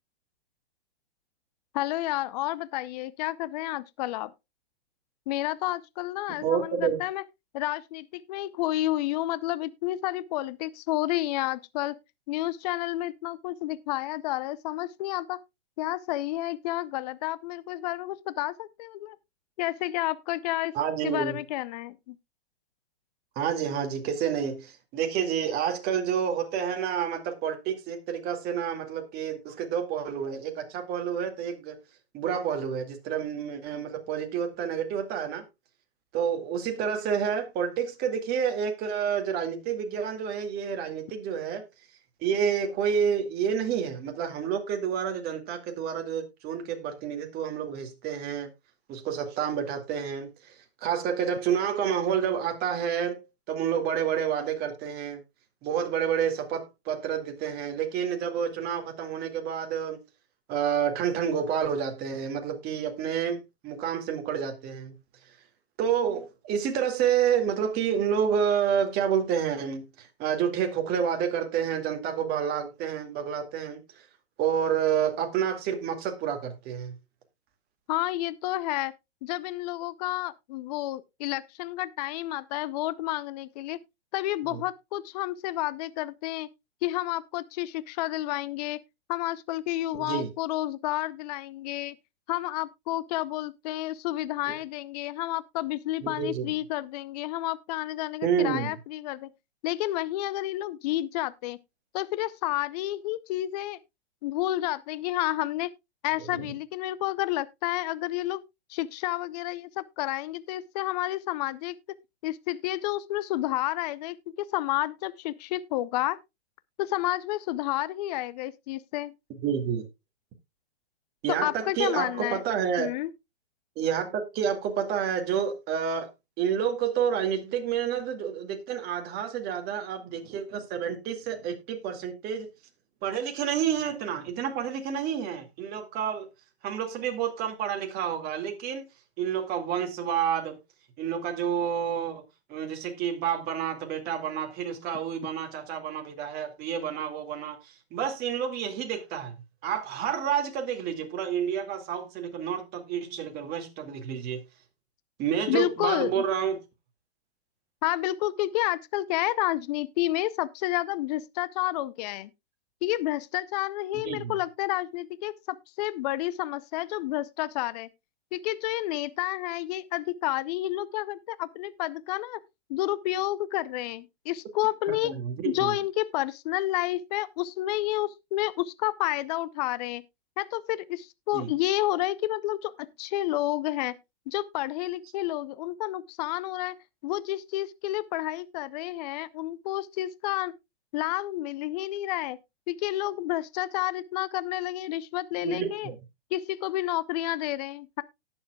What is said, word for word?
Hello यार, और बताइए क्या कर रहे हैं आजकल आप। मेरा तो आजकल ना ऐसा बहुत मन सारे। करता है मैं राजनीतिक में ही खोई हुई हूँ। मतलब इतनी सारी पॉलिटिक्स हो रही है आजकल। न्यूज चैनल में इतना कुछ दिखाया जा रहा है, समझ नहीं आता क्या सही है क्या गलत है। आप मेरे को इस बारे में कुछ बता सकते हैं? मतलब कैसे, क्या आपका क्या हाँ जी, इसके बारे में कहना है? हाँ जी, हाँ जी, कैसे नहीं। देखिए जी, आजकल जो होते हैं ना, मतलब पॉलिटिक्स एक तरीका से ना, मतलब कि उसके दो पहलू है। एक अच्छा पहलू है तो एक बुरा पहलू है। जिस तरह म, मतलब पॉजिटिव होता है, नेगेटिव होता है ना, तो उसी तरह से है पॉलिटिक्स के। देखिए, एक अ, जो राजनीतिक विज्ञान जो है, ये राजनीतिक जो है, ये कोई ये नहीं है। मतलब हम लोग के द्वारा, जो जनता के द्वारा जो चुन के प्रतिनिधित्व हम लोग भेजते हैं, उसको सत्ता में बैठाते हैं। खास करके जब चुनाव का माहौल जब आता है, तब उन लोग बड़े बड़े वादे करते हैं, बहुत बड़े बड़े शपथ पत्र देते हैं। लेकिन जब चुनाव खत्म होने के बाद अ, ठन ठन गोपाल हो जाते हैं, मतलब कि अपने मुकाम से मुकर जाते हैं। तो इसी तरह से मतलब कि उन लोग अ, क्या बोलते हैं, अ, झूठे खोखले वादे करते हैं, जनता को बहलाते हैं, बगलाते हैं, और अ, अपना सिर्फ मकसद पूरा करते हैं। हाँ, ये तो है। जब इन लोगों का वो इलेक्शन का टाइम आता है वोट मांगने के लिए, तब ये हम्म। बहुत कुछ हमसे वादे करते हैं कि हम आपको अच्छी शिक्षा दिलवाएंगे, हम आजकल के जी। युवाओं को रोजगार दिलाएंगे, हम आपको क्या बोलते हैं सुविधाएं देंगे, हम आपका बिजली जी पानी जी। फ्री कर देंगे, हम आपका आने जाने का किराया हम्म। फ्री कर देंगे। लेकिन वहीं अगर ये लोग जीत जाते तो फिर ये सारी ही चीजें भूल जाते हैं कि हाँ हमने ऐसा भी। लेकिन मेरे को अगर लगता है अगर ये लोग शिक्षा वगैरह ये सब कराएंगे तो इससे हमारी सामाजिक स्थिति है जो उसमें सुधार आएगा, क्योंकि समाज जब शिक्षित होगा तो समाज में सुधार ही आएगा इस चीज से। जी जी। तो यहाँ तक आपका कि क्या मानना आपको है? पता है, हम्म। यहाँ तक कि आपको पता है, जो अ, इन लोग को तो राजनीतिक में ना, तो जो देखते हैं ना, आधा से ज्यादा आप देखिएगा, सेवेंटी से एट्टी परसेंटेज पढ़े लिखे नहीं है। इतना इतना पढ़े लिखे नहीं है इन लोग का। हम लोग से भी बहुत कम पढ़ा लिखा होगा, लेकिन इन लोग का वंशवाद, इन लोग का जो अ, जैसे कि बाप बना तो बेटा बना, फिर उसका वही बना, चाचा बना विधायक, ये बना वो बना, बस इन लोग यही देखता है। आप हर राज्य का देख लीजिए, पूरा इंडिया का, साउथ से लेकर नॉर्थ तक, ईस्ट से लेकर वेस्ट तक देख लीजिए। मैं जो बात बिल्कुल। बोल रहा हूँ। हाँ बिल्कुल, क्योंकि आजकल क्या है, राजनीति में सबसे ज्यादा भ्रष्टाचार हो गया है। क्योंकि भ्रष्टाचार ही जी मेरे को लगता है राजनीति की एक सबसे बड़ी समस्या है, जो भ्रष्टाचार है। क्योंकि जो ये नेता है, ये अधिकारी, ये लोग क्या करते हैं, अपने पद का ना दुरुपयोग कर रहे हैं, इसको अपनी करते हैं। जी जो जी। इनकी पर्सनल लाइफ है उसमें ये उसमें उसका फायदा उठा रहे हैं। है तो फिर इसको जी ये हो रहा है कि मतलब जो अच्छे लोग हैं, जो पढ़े लिखे लोग हैं, उनका नुकसान हो रहा है। वो जिस चीज के लिए पढ़ाई कर रहे हैं उनको उस चीज का लाभ मिल ही नहीं रहा है, क्योंकि लोग भ्रष्टाचार इतना करने लगे, रिश्वत ले लेके बिल्कुल। किसी को भी नौकरियां दे रहे हैं।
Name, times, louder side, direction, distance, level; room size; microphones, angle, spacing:
voice 1, 1.7-4.3 5.3-7.2 7.5-12.0 12.3-15.4 15.8-19.2 19.6-20.7 21.0-22.1 77.9-78.9 79.2-83.8 84.1-86.5 86.8-88.8 89.1-92.0 92.3-99.3 99.6-101.6 101.9-103.8 104.2-105.7 106.0-108.4 108.7-111.8 112.2-116.2 116.8-119.1 121.4-122.4 122.8-123.1 155.5-156.2 157.8-162.3 162.8-167.9 168.3-172.4 172.7-175.1 175.4-180.0 180.4-182.7 183.0-184.0 184.3-186.7 187.0-190.5 190.9-192.4 192.7-195.9 196.3-198.0, left 16 dB, 40° left, 0.7 m, -30 dB
voice 2, 6.4-7.1 20.7-21.4 23.4-31.8 32.1-35.4 36.1-41.6 42.2-48.5 48.9-50.5 50.8-55.2 55.6-60.0 60.5-64.9 65.8-73.8 74.4-76.9 84.5-84.6 90.0-90.3 96.0-96.5 98.2-98.7 106.3-106.5 119.4-119.9 121.2-122.9 123.8-126.1 126.4-132.5 133.0-136.3 136.6-138.8 139.2-140.6 141.0-142.2 142.5-149.3 149.6-154.4 155.2-156.6 164.0-164.3 174.9-175.7 181.3-181.5 195.4-196.0, right 8 dB, 30° right, 2.2 m, -29 dB
18.5 x 7.1 x 2.3 m
hypercardioid pair, 130°, 32 cm